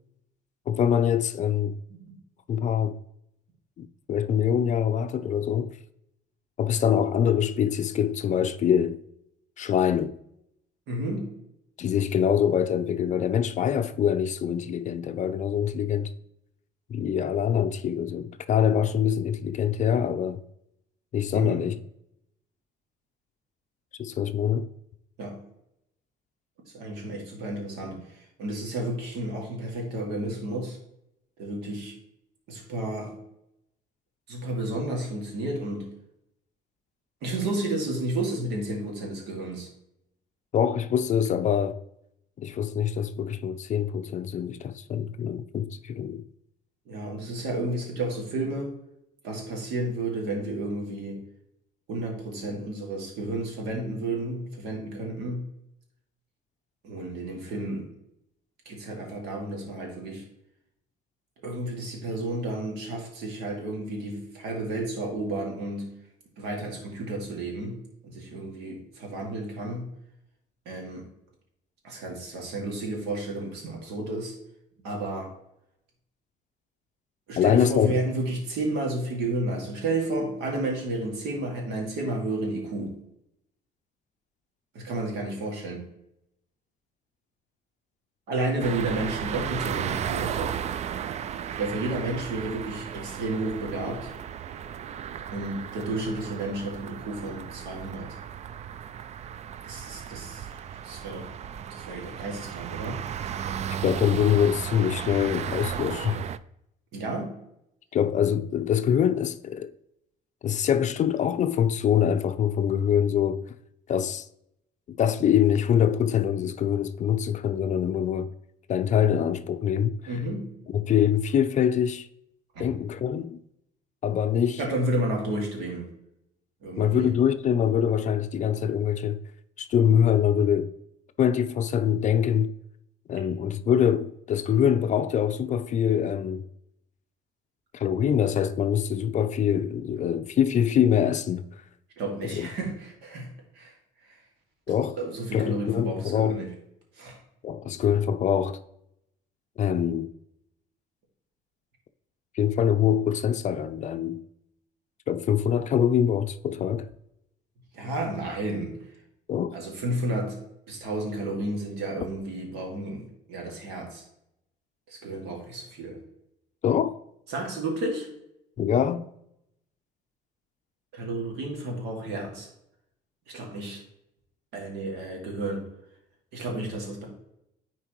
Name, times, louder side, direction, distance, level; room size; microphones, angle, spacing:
voice 1, 0.7-1.8 2.5-3.0 3.8-5.8 6.6-9.0 9.6-10.1 11.8-16.1 16.9-20.4 21.1-21.8 24.0-24.7 40.5-41.8 42.4-46.2 77.4-77.9 103.8-106.2 107.9-109.7 110.4-113.6 113.9-114.3 114.9-118.3 118.7-120.1 120.7-122.1 122.6-123.4 124.0-124.6 126.8-129.2 129.6-130.7 131.2-132.5 133.1-136.4 137.7-141.6 142.2-142.5 144.7-145.0 145.3-146.4 147.4-148.6 149.6-150.1 152.3-154.2 155.1-156.9 159.3-159.6 166.6-166.9 168.6-169.0, left 9 dB, 45° left, 0.5 m, -24 dB
voice 2, 10.9-11.3 21.3-21.6 25.2-25.4 26.7-30.8 31.4-32.0 32.5-33.1 34.3-35.9 37.2-39.7 46.9-48.7 49.2-51.2 51.9-55.4 56.8-57.9 58.7-60.2 61.4-65.9 66.4-69.9 70.7-71.1 71.8-74.3 74.8-75.3 77.3-83.0 84.7-85.9 88.3-90.6 91.6-94.1 95.3-98.2 99.7-100.5 100.8-101.3 101.7-103.0 106.9-107.4 120.1-120.5 122.5-122.7 124.6-125.9 126.6-127.1 142.0-143.3 143.5-143.8 144.0-144.2 145.0-146.5 147.0-147.2 157.7-158.7 159.5-160.4 160.7-164.0 164.9-166.0 167.3-168.1 170.9-172.5 173.3-173.8 174.5-175.6 176.3-177.1, right 2 dB, 85° right, 2.2 m, -32 dB
sound 1, 88.6-106.4, right 9 dB, 40° right, 0.4 m, -35 dB
10.0 x 4.4 x 3.1 m
cardioid pair, 110°, 17 cm